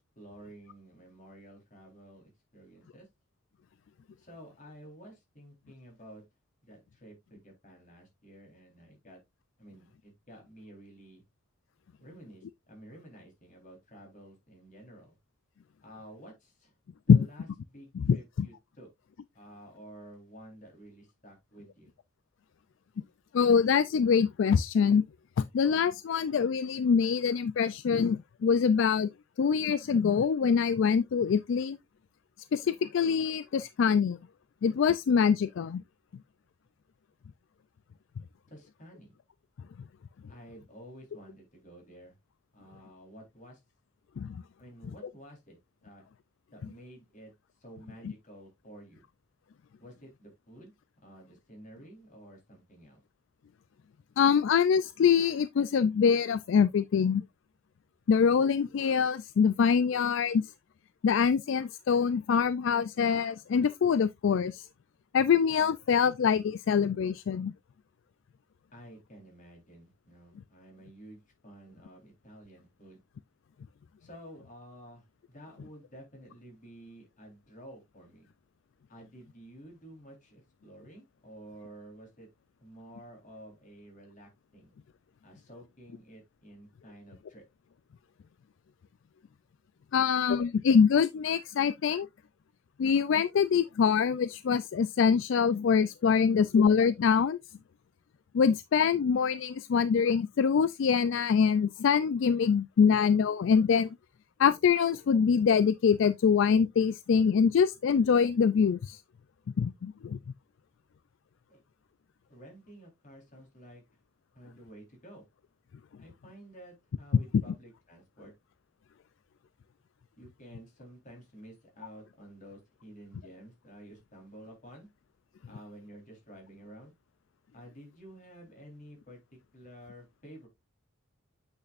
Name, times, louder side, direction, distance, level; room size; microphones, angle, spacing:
voice 1, 0.2-3.1 4.2-6.2 6.6-9.2 9.6-11.2 12.0-15.2 15.8-16.8 17.1-18.9 19.3-21.9 38.5-39.1 40.3-42.2 42.5-43.6 44.6-45.6 45.8-46.1 46.5-47.3 47.6-49.0 49.8-50.7 51.0-53.0 68.7-73.0 74.0-78.3 78.9-82.3 82.6-84.7 85.2-87.4 111.5-111.6 112.3-113.8 114.3-115.2 116.0-118.3 120.2-124.9 125.5-126.9 127.5-130.5, right 1 dB, 40° left, 3.8 m, -51 dB
voice 2, 18.0-18.5 23.3-25.0 25.4-29.1 29.4-31.8 32.5-34.2 34.6-35.8 44.2-44.4 54.2-57.2 58.1-60.4 61.0-64.7 65.1-67.5 89.9-92.1 92.8-97.4 98.3-103.9 104.4-109.0 109.6-110.2, left 6 dB, 65° left, 0.3 m, -24 dB
8.2 x 6.6 x 2.5 m
head